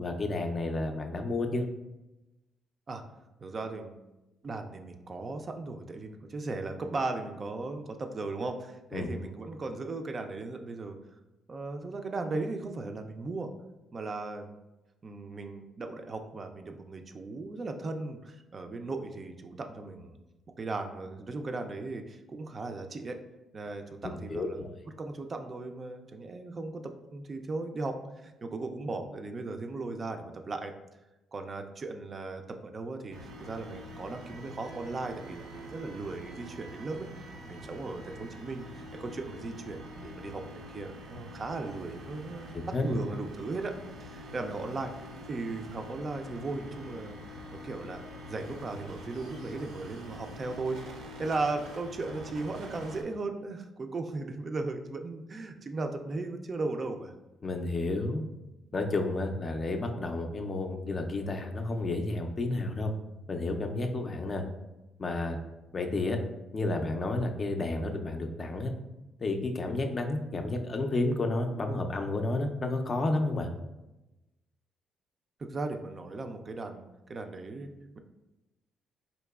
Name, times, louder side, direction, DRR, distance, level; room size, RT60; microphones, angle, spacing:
voice 1, 0.0-1.7 8.9-9.1 24.0-24.7 42.7-43.0 57.4-58.2 58.7-62.9 63.3-64.4 65.0-65.4 65.7-66.2 66.5-68.7 69.2-73.5, left 2 dB, 40° left, 4 dB, 0.4 m, -31 dB
voice 2, 3.4-4.0 4.4-11.0 11.5-13.5 13.9-14.6 15.0-20.2 20.6-23.2 23.5-24.7 25.0-30.7 31.3-37.1 37.5-43.8 44.0-44.9 45.3-47.2 47.6-48.0 48.3-57.1 75.4-76.8 77.1-78.0, right 3 dB, 40° right, 6 dB, 0.3 m, -37 dB
sound 1, 33.1-53.0, equal, 90° right, 0.6 m, -45 dB
3.9 x 2.8 x 2.3 m, 1.0 s
cardioid pair, 90°, 0 cm